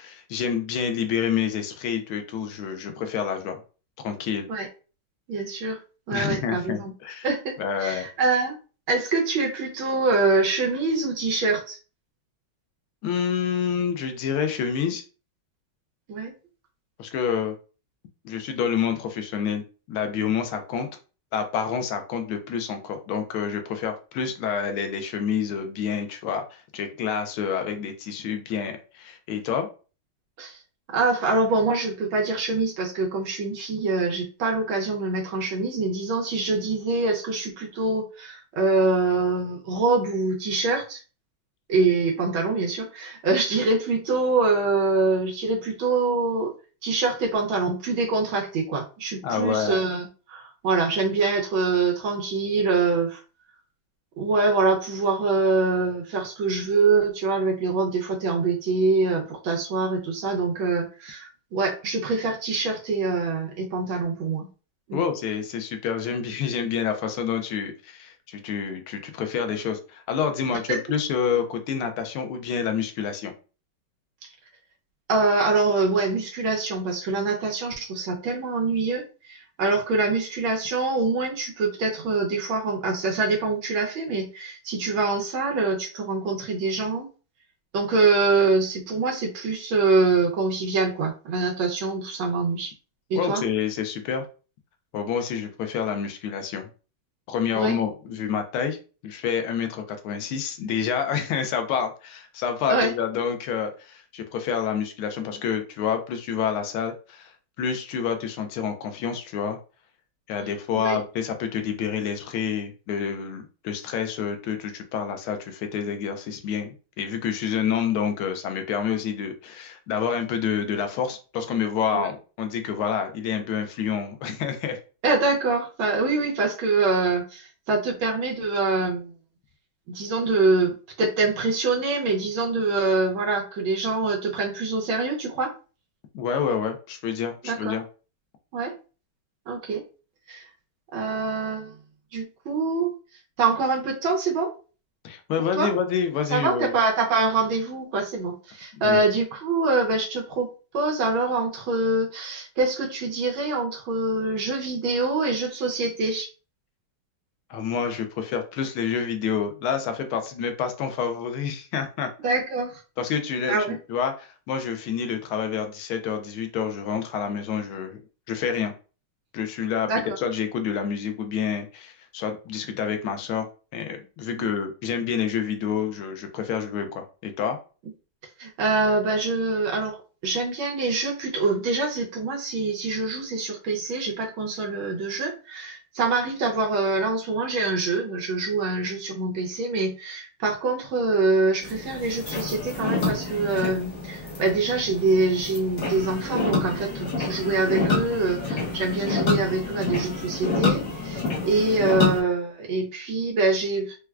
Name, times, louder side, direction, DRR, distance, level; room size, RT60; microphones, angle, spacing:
voice 1, 0.0-3.6 4.0-4.5 6.1-7.3 7.6-8.1 13.0-15.0 17.0-17.6 18.2-20.9 21.3-29.7 49.2-49.8 64.9-73.3 93.2-94.2 94.9-96.7 97.3-98.8 99.0-109.6 110.3-124.8 136.1-137.8 145.0-146.7 148.8-149.0 157.5-162.1 163.0-168.0 168.3-168.7 169.3-173.5 173.7-177.6, left 7 dB, 80° left, 6 dB, 1.5 m, -28 dB
voice 2, 5.3-5.8 6.1-6.9 7.2-8.5 8.9-11.8 16.1-16.3 30.4-30.6 30.9-41.0 41.7-46.5 46.8-53.2 54.2-64.5 64.9-65.0 70.7-70.8 75.1-87.1 87.7-92.7 93.1-93.4 97.5-97.8 102.7-102.9 110.8-111.0 121.9-122.1 125.0-129.1 129.9-135.5 137.4-137.8 138.5-138.7 139.5-139.8 140.3-140.5 140.9-141.7 142.1-142.9 143.4-144.5 145.6-145.7 146.3-150.5 150.7-156.3 162.2-162.8 163.5-163.8 169.9-170.2 174.4-174.5 178.4-180.0 180.2-203.9, right 3 dB, 75° right, 0 dB, 1.5 m, -24 dB
sound 1, 191.6-202.2, left 4 dB, 50° left, 1.2 m, -28 dB
4.4 x 2.2 x 2.3 m, 0.35 s
omnidirectional pair, 2.3 m